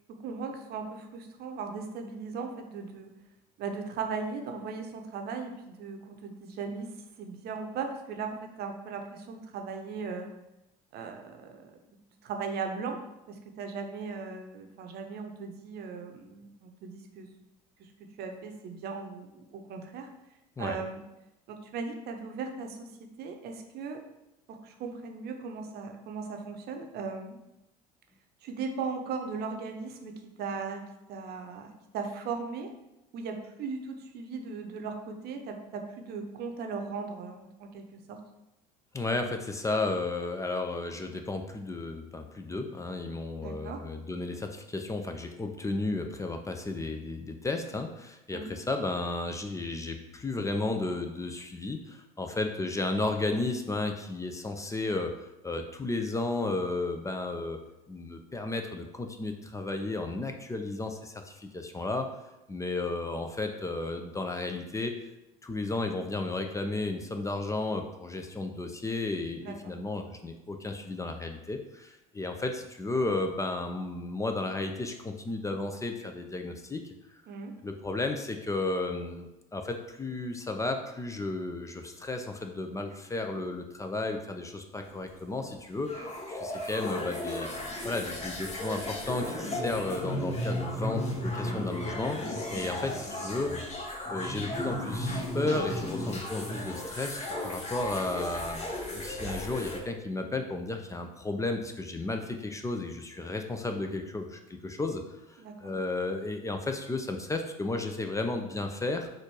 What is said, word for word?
Je peux comprendre que ce soit un peu frustrant, voire déstabilisant en fait de de, bah, de travailler, d'envoyer son travail et puis de qu'on te dise jamais si c'est bien ou pas. Parce que là, en fait, tu as un peu l'impression de travailler, heu heu, de travailler à blanc parce que tu as jamais, heu, enfin jamais on te dit, hem, on te dit ce que ce que ce que tu as fait, c'est bien ou au contraire. Ouais. Hem, donc tu m'as dit que tu avais ouvert ta société. Est-ce que, pour que je comprenne mieux comment ça comment ça fonctionne, hem, tu dépends encore de l'organisme qui t'a qui t'a qui t'a formé ou il y a plus du tout de suivi de de leur côté? Tu as tu as plus de compte à leur rendre, en en quelque sorte? Ouais, en fait, c'est ça, heu, alors, heu, je dépends plus de enfin, plus d'eux, hein. Ils m'ont, D'accord. heu, donné les certifications, enfin, que j'ai obtenues après avoir passé des des des tests, hein et après Mmh. ça, ben, j'ai j'ai plus vraiment de de suivi. En fait, j'ai un organisme, hein, qui est censé, heu heu, tous les ans, heu, ben, heu, me permettre de continuer de travailler en actualisant ces certifications-là. Mais, heu, en fait, heu, dans la réalité, tous les ans, ils vont venir me réclamer une somme d'argent, heu, pour gestion de dossier et et D'accord. finalement, je n'ai aucun suivi dans la réalité et en fait, si tu veux, heu, ben, moi, dans la réalité, je continue d'avancer, de faire des diagnostics. Mmh mh. Le problème, c'est que, hem, en fait, plus ça va, plus je je stresse, en fait, de mal faire le le travail ou de faire des choses pas correctement, si tu veux. Parce que c'est quand même, bah, des voilà, des des documents importants qui servent dans dans le cas de vente ou de location d'un logement et en fait, si tu veux, heu, j'ai de plus en plus peur et je ressens de plus en plus de stress par rapport à si un jour il y a quelqu'un qui m'appelle pour me dire qu'il y a un problème parce que j'ai mal fait quelque chose et que je suis responsable de quelque chose quelque chose, D'accord. heu et et en fait, si tu veux, ça me stresse parce que moi, j'essaie vraiment de bien faire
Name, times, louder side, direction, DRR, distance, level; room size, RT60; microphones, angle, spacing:
voice 1, 0.1-3.1 3.6-10.3 10.9-11.7 12.2-13.0 13.3-17.3 17.8-17.9 18.2-20.1 20.6-21.0 21.5-24.0 24.5-27.4 28.4-30.8 31.1-32.7 33.1-38.2 43.4-43.8 48.3-48.5 69.4-69.7 77.3-77.5 92.4-92.6 105.4-105.7, right 5 dB, 60° right, 4 dB, 0.7 m, -38 dB
voice 2, 38.9-57.6 57.9-62.1 62.5-64.9 65.4-77.2 77.6-85.9 86.3-87.5 87.8-93.6 94.1-109.1, left 2 dB, 15° left, 5 dB, 0.5 m, -33 dB
sound 1, 84.8-99.8, left 1 dB, 40° left, 1.2 m, -35 dB
4.2 x 2.6 x 4.7 m, 0.91 s
supercardioid pair, 80°, 18 cm